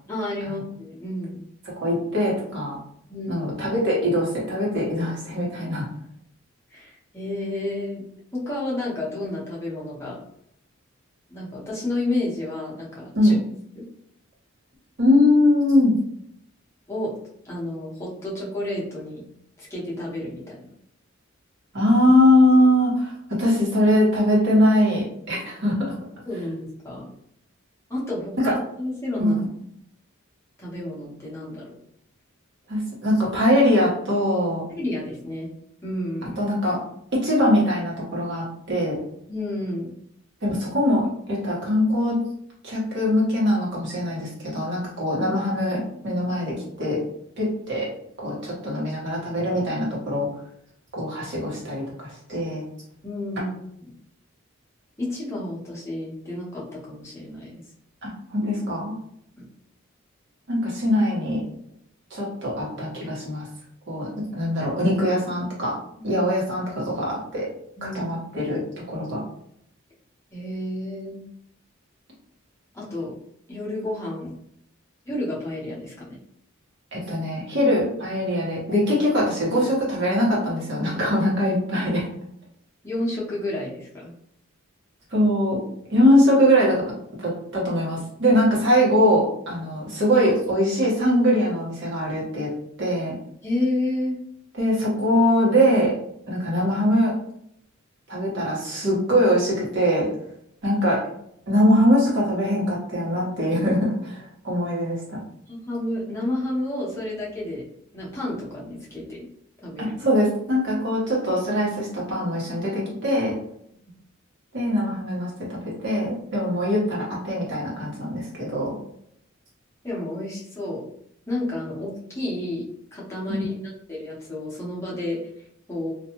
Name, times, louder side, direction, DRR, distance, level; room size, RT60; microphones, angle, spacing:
voice 1, 0.1-1.4 3.1-3.5 6.7-8.0 8.3-10.2 11.3-13.3 13.8-13.9 16.9-17.1 17.4-19.2 19.6-20.7 26.3-27.0 27.9-29.4 30.6-31.8 34.8-35.5 35.8-36.4 39.3-39.9 53.0-53.5 55.0-57.5 59.3-59.5 66.0-66.2 67.8-68.0 70.3-71.2 72.7-73.1 73.5-74.3 75.0-76.2 82.8-84.1 93.4-94.2 105.5-107.6 107.9-109.3 109.6-109.9 113.9-114.0 119.8-120.8 121.3-122.6 122.9-125.2 125.7-125.9, left 1 dB, 15° left, -6 dB, 0.8 m, -30 dB
voice 2, 1.8-2.8 3.3-5.9 13.1-13.4 15.0-15.9 21.7-25.9 28.4-28.5 29.2-29.5 32.7-34.6 36.4-36.8 37.1-39.0 40.4-42.2 42.6-47.0 47.4-47.9 48.2-50.3 50.9-52.6 58.0-58.9 60.5-61.4 62.1-63.5 63.9-65.7 66.0-67.5 67.8-69.2 76.9-82.1 85.1-85.6 85.9-86.8 87.2-92.5 92.8-93.1 94.6-96.0 96.3-97.1 98.1-100.1 100.6-101.0 101.5-105.2 109.8-113.3 114.5-118.7 123.3-123.4, equal, 60° right, -5 dB, 1.1 m, -22 dB
2.5 x 2.2 x 2.9 m, 0.71 s
head